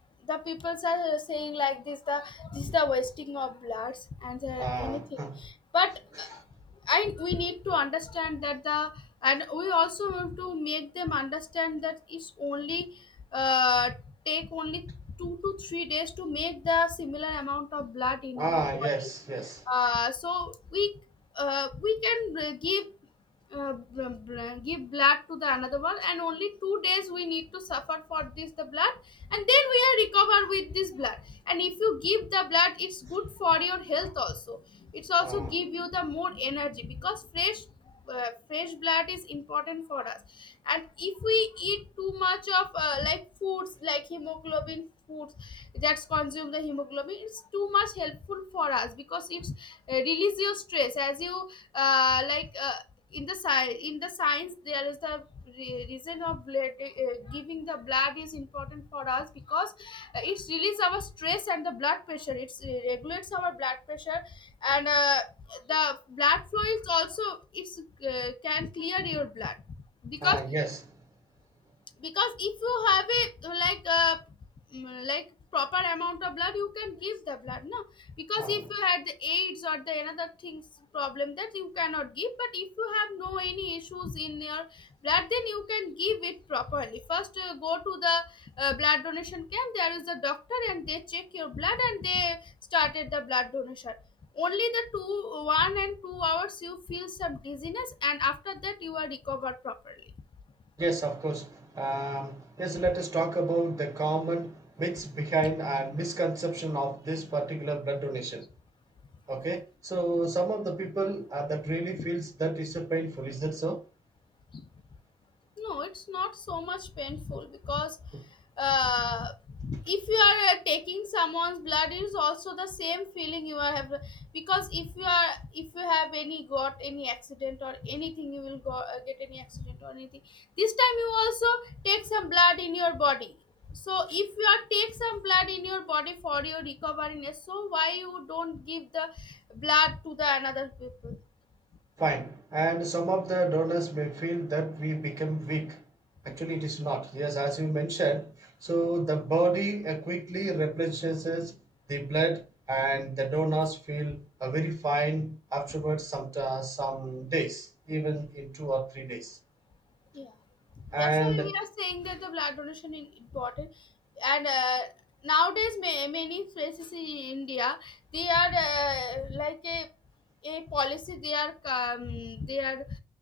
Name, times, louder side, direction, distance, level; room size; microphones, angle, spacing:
voice 1, 0.3-6.4 6.9-8.9 9.2-12.9 13.3-14.0 14.3-14.8 15.2-18.6 19.7-20.9 21.4-22.9 23.5-28.9 29.3-34.6 34.9-37.6 38.1-44.8 45.1-52.8 53.1-55.2 55.5-69.5 70.0-70.4 72.0-74.2 74.7-75.2 75.5-77.8 78.3-80.6 80.9-88.3 88.6-93.9 94.4-99.9 114.5-114.6 115.6-118.0 118.6-119.3 119.6-124.2 124.5-133.3 133.9-141.2 160.1-160.3 161.0-163.1 163.3-163.7 164.2-164.9 165.2-169.9 170.4-173.0, left 5 dB, 40° left, 0.7 m, -29 dB
voice 2, 4.6-5.4 18.4-19.7 35.2-35.5 70.2-71.0 78.4-78.7 100.8-108.5 109.3-113.8 142.0-145.8 146.2-151.6 151.9-159.4 160.9-161.5, right 2 dB, 30° right, 1.8 m, -30 dB
5.7 x 2.7 x 2.4 m
supercardioid pair, 60°, 13 cm